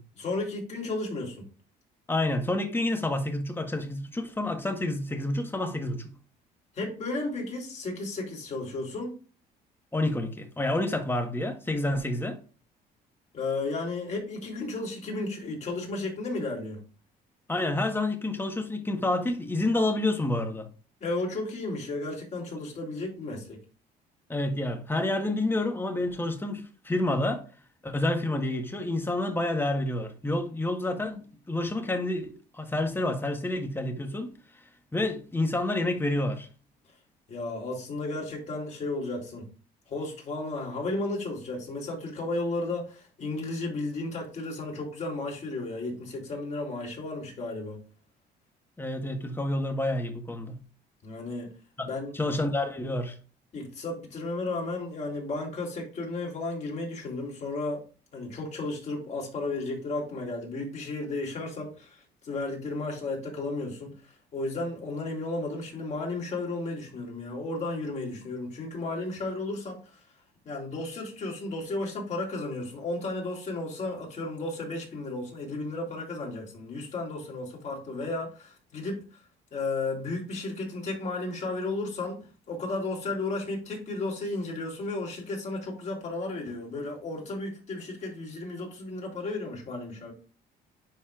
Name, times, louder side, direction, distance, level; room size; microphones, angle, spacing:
voice 1, 0.2-1.4 6.7-9.1 13.3-16.8 21.0-23.6 37.3-39.5 39.9-47.8 51.0-51.5 51.8-52.1 53.5-57.8 58.1-63.9 64.3-69.8 70.4-79.0 79.5-82.2 82.5-90.1, left 2 dB, 45° left, 3.6 m, -33 dB
voice 2, 2.1-6.1 9.9-12.4 17.5-20.7 24.3-27.4 27.8-34.3 34.9-36.5 48.8-50.6 51.8-51.9 52.1-53.1, left 1 dB, 15° left, 1.5 m, -29 dB
10.5 x 4.3 x 2.5 m
cardioid pair, 110°, 17 cm